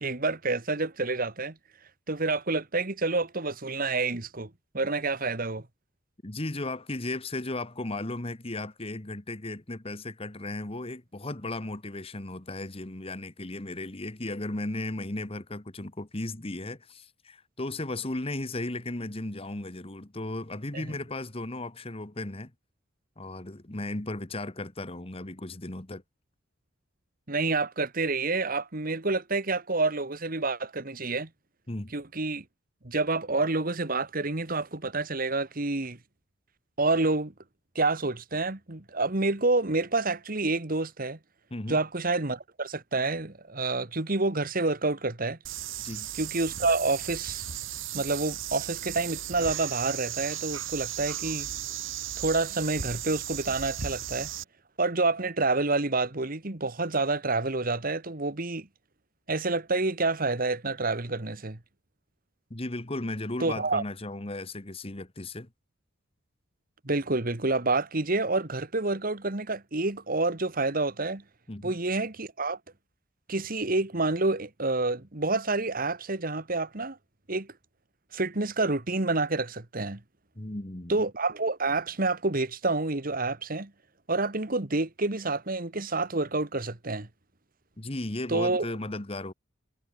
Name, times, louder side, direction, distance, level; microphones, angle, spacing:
voice 1, 0.0-1.5 2.1-5.7 20.7-20.8 27.3-31.3 31.9-32.4 32.8-36.0 36.8-37.3 37.7-41.2 41.7-45.4 46.2-47.5 47.9-51.5 52.2-54.3 54.8-58.7 59.3-61.6 63.4-63.8 66.8-71.2 71.6-72.6 73.3-77.0 77.3-77.5 78.1-80.0 80.9-83.7 84.1-87.1 88.3-88.6, right 3 dB, 45° right, 1.8 m, -28 dB
voice 2, 6.2-22.5 23.2-26.0 31.7-31.9 41.5-41.8 45.8-46.1 62.5-65.5 71.5-71.7 80.3-81.0 87.8-89.3, left 2 dB, 30° left, 1.5 m, -35 dB
sound 1, 45.4-54.4, right 10 dB, 75° right, 1.8 m, -36 dB
head